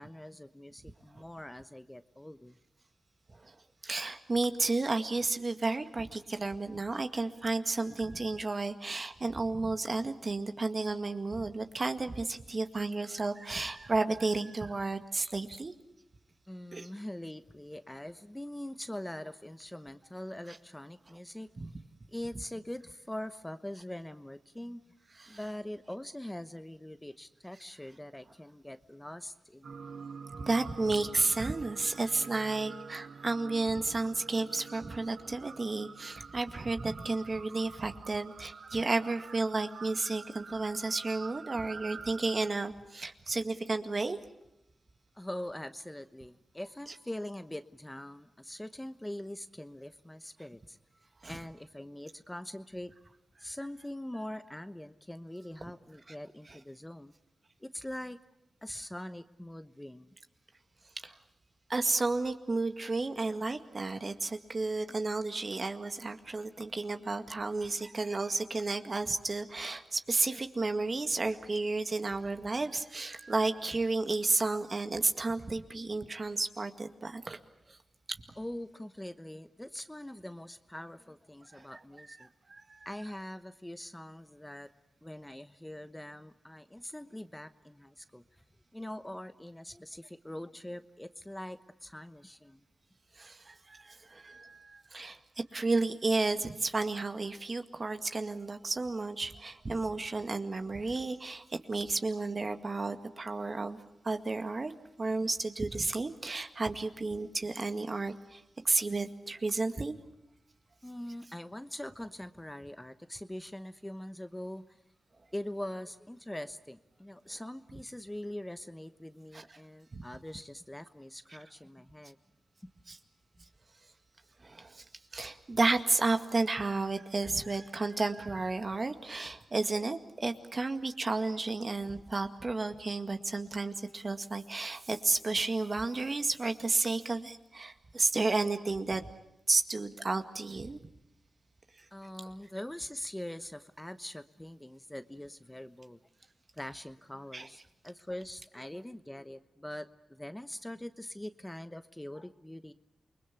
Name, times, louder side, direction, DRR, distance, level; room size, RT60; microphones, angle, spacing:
voice 1, 0.0-2.6 16.5-21.5 22.1-24.8 25.3-29.8 45.2-50.8 51.3-52.9 53.4-57.1 57.6-58.2 58.6-60.1 78.4-82.3 82.8-84.7 85.0-88.4 88.7-92.6 110.8-114.6 115.3-122.2 122.6-122.7 141.9-146.0 146.5-152.7, left 1 dB, 10° left, 11 dB, 1.1 m, -43 dB
voice 2, 3.8-15.7 16.7-16.9 21.6-21.7 25.2-25.4 30.3-44.2 51.2-51.4 61.0-61.2 61.7-77.4 77.7-77.8 81.5-81.8 82.2-82.9 93.2-95.2 95.5-103.8 104.0-104.7 105.0-110.0 119.3-119.5 119.9-120.0 121.3-121.4 122.9-123.0 124.4-124.8 125.1-139.1 139.5-140.8 141.8-141.9 147.3-147.5, right 3 dB, 45° right, 8 dB, 2.0 m, -32 dB
sound 1, 29.6-42.6, right 5 dB, 75° right, 1.0 m, -47 dB
28.5 x 20.5 x 8.3 m, 0.88 s
cardioid pair, 50°, 0 cm